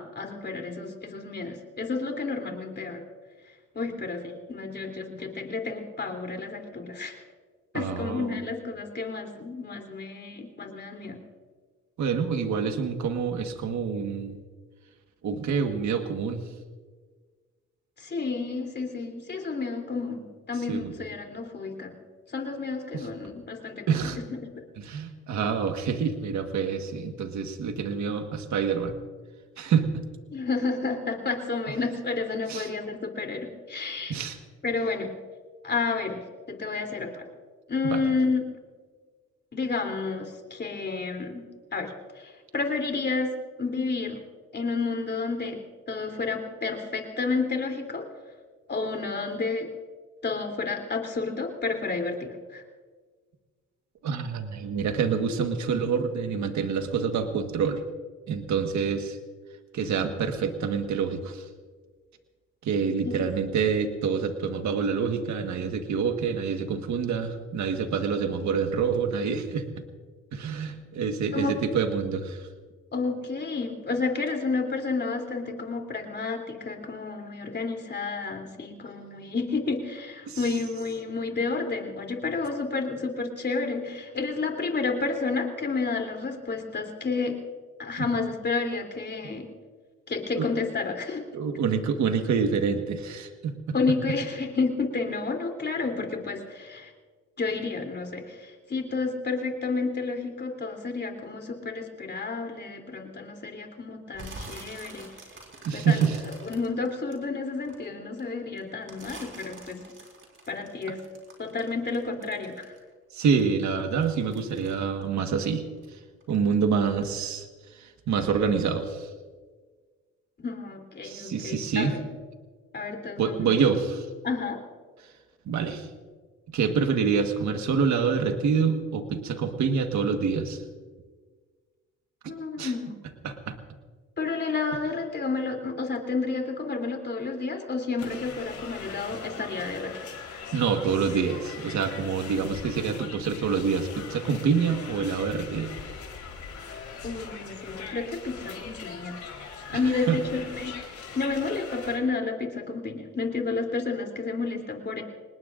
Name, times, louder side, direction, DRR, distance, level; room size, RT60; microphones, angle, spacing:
voice 1, 0.0-3.0 3.7-7.2 7.7-11.2 18.0-21.9 22.3-24.1 24.4-24.6 30.3-34.2 34.6-35.1 35.6-37.3 37.7-38.4 39.5-44.2 44.5-48.1 48.7-49.7 50.2-52.6 63.0-63.2 71.3-71.6 72.9-87.4 87.8-89.5 90.1-91.3 93.7-96.9 97.4-105.1 105.7-109.8 110.5-111.0 111.4-112.7 120.4-122.0 122.7-123.5 124.2-124.6 132.3-132.9 134.2-140.1 147.0-149.2 149.7-150.8 151.1-155.0, left 4 dB, 35° left, 3 dB, 3.2 m, -31 dB
voice 2, 7.7-8.4 12.0-14.4 15.2-16.4 20.7-20.9 22.9-23.1 23.9-24.2 24.8-28.9 29.6-29.9 32.5-32.7 34.1-34.4 37.8-38.0 54.0-57.8 58.3-59.2 59.7-61.5 62.6-69.8 70.3-72.5 80.3-80.4 88.0-88.1 90.3-90.5 91.3-93.6 105.6-106.2 113.1-115.6 116.3-117.5 117.7-119.1 121.0-122.0 123.2-124.1 125.4-125.9 126.5-130.6 132.2-132.7 133.2-133.5 140.5-145.7 149.7-149.8 150.1-150.2, right 6 dB, 70° right, 6 dB, 1.6 m, -27 dB
sound 1, 104.1-107.7 108.2-112.9 113.2-115.9 116.2-116.6 117.0-117.1, right 2 dB, 40° right, 4.5 m, -46 dB
sound 2, 138.0-152.0, left 6 dB, 70° left, 4.2 m, -41 dB
26.0 x 20.0 x 2.6 m, 1.5 s
cardioid pair, 90°, 30 cm